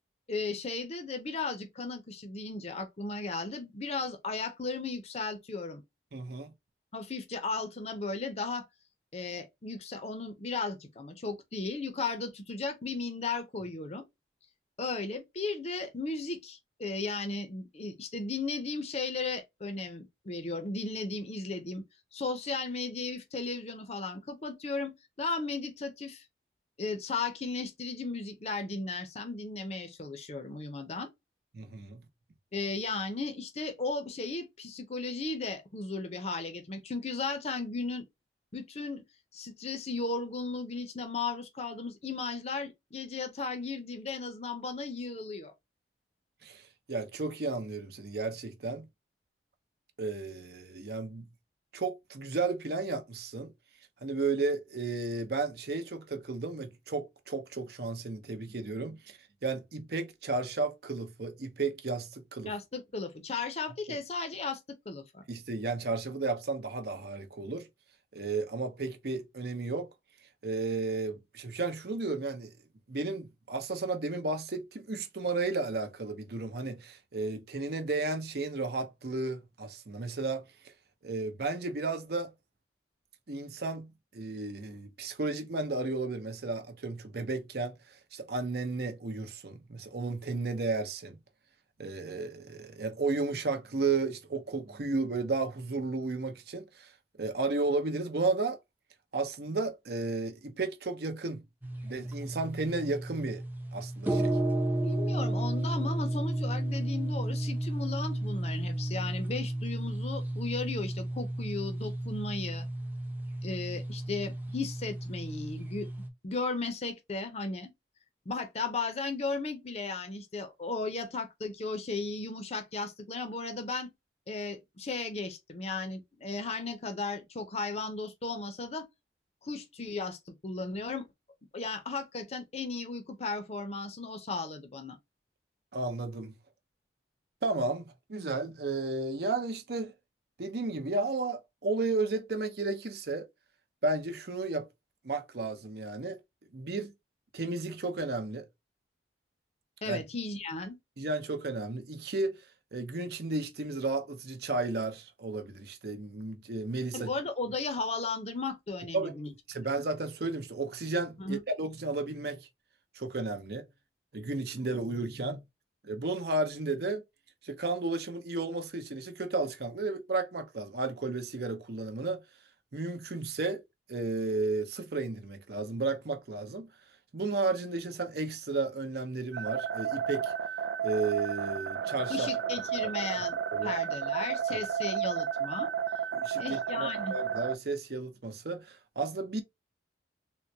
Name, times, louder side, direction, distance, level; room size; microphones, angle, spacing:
voice 1, 0.3-5.8 6.9-8.6 9.1-14.0 14.8-21.8 22.1-26.2 26.8-31.1 32.5-38.1 38.5-39.0 39.3-45.5 62.4-64.6 64.9-65.2 104.8-112.7 113.4-115.9 116.2-117.7 118.3-123.9 124.3-128.9 129.4-131.1 131.5-135.0 149.8-150.8 156.9-159.3 161.2-161.4 182.1-183.4 183.6-185.7 186.4-187.1, left 3 dB, 35° left, 0.6 m, -35 dB
voice 2, 6.1-6.5 31.5-32.0 46.4-46.6 46.9-48.9 50.0-51.3 51.7-53.5 54.0-62.5 65.3-67.7 68.1-69.9 70.4-72.5 72.9-80.4 81.0-82.3 83.3-87.7 88.1-91.2 91.8-96.9 97.2-98.6 99.1-101.4 101.8-103.4 103.7-104.4 135.7-136.3 137.4-139.9 140.4-143.3 143.8-144.7 145.0-146.2 146.5-146.9 147.3-148.4 149.9-150.0 151.0-152.3 152.7-157.1 158.9-159.2 159.5-162.4 162.9-163.6 164.1-165.4 165.8-167.0 167.4-172.2 172.7-173.6 173.9-176.7 177.1-180.3 180.8-182.3 182.8-183.2 183.5-183.7 186.1-189.4, right 3 dB, 60° right, 0.7 m, -33 dB
sound 1, 101.6-116.1, right 1 dB, 10° right, 0.6 m, -33 dB
sound 2, 179.3-187.5, right 8 dB, 85° right, 0.3 m, -32 dB
3.7 x 2.1 x 2.7 m
head